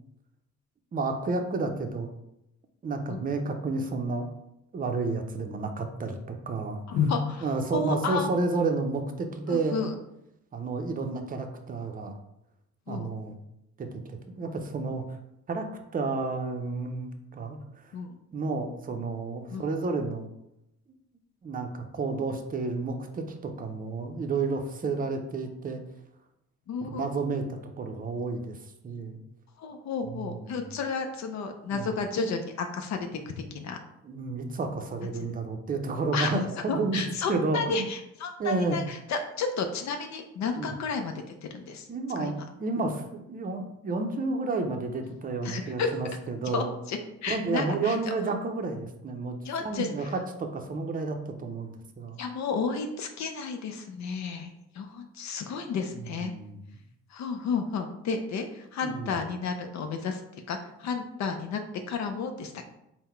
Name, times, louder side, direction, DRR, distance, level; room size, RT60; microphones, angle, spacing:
voice 1, 0.9-2.1 2.8-4.3 4.7-6.8 7.4-9.8 10.5-12.1 12.9-13.4 13.8-15.0 15.5-15.7 15.9-17.8 18.3-20.3 21.4-25.8 26.9-28.6 28.8-29.2 30.1-30.6 31.7-31.9 34.0-37.0 37.3-37.9 38.4-38.8 40.6-40.7 41.9-46.7 47.3-49.4 49.6-52.2 55.9-56.6 58.8-59.1, right 3 dB, 30° right, 5 dB, 0.5 m, -31 dB
voice 2, 6.9-8.3 9.5-9.9 12.9-13.1 17.9-18.1 19.5-19.6 26.7-27.2 29.6-33.8 36.1-41.9 42.2-42.4 45.4-45.9 46.5-48.1 49.4-50.1 52.2-56.3 57.1-61.6 61.9-62.8, left 5 dB, 65° left, 5 dB, 0.5 m, -32 dB
3.8 x 2.1 x 4.4 m, 0.83 s
cardioid pair, 90°, 30 cm